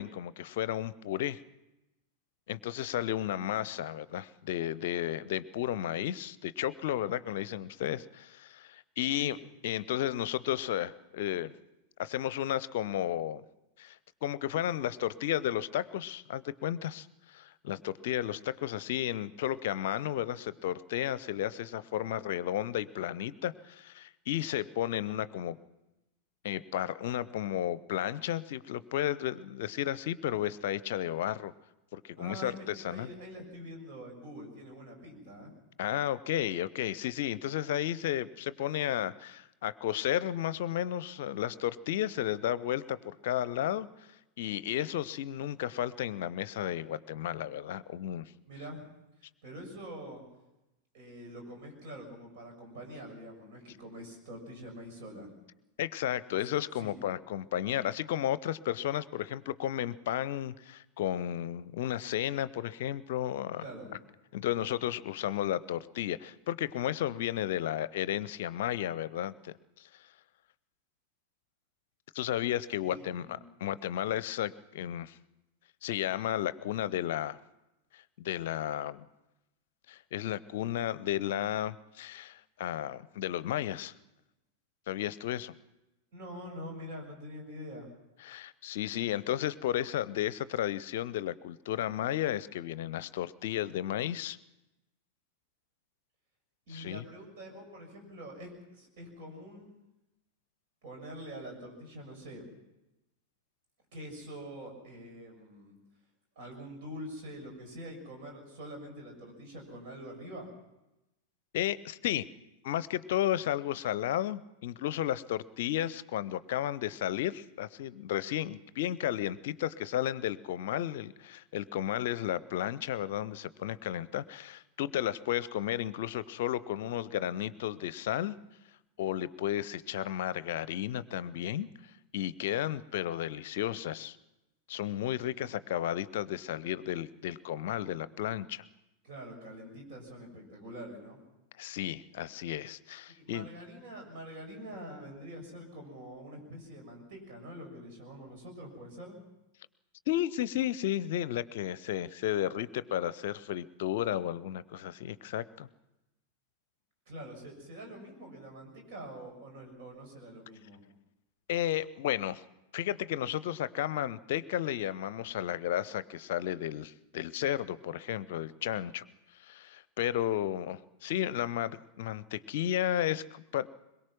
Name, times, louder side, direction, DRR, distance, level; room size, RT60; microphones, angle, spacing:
voice 1, 0.0-1.4 2.5-9.4 9.6-11.5 12.0-13.4 13.8-25.6 26.4-31.5 31.9-33.1 35.8-43.9 44.4-48.3 55.8-63.6 64.3-69.9 72.1-73.3 73.6-75.2 75.8-77.4 77.9-79.0 79.9-83.9 84.9-85.5 88.2-94.4 96.7-97.0 111.5-112.3 112.6-128.3 129.0-131.7 132.1-134.2 134.7-138.6 141.6-143.5 150.1-155.7 161.5-162.4 162.7-169.0 169.4-173.7, left 12 dB, 55° left, 19 dB, 0.7 m, -33 dB
voice 2, 32.2-35.5 48.4-48.8 49.4-50.2 50.9-55.3 56.3-56.5 56.7-57.0 63.6-63.9 72.8-73.6 86.1-87.9 96.7-99.7 100.8-102.5 103.9-105.8 106.3-110.5 139.0-141.2 143.1-149.2 157.1-160.8, equal, 50° right, 3 dB, 6.8 m, -45 dB
22.5 x 22.0 x 6.1 m, 0.95 s
figure-of-eight pair, 90°, 0 cm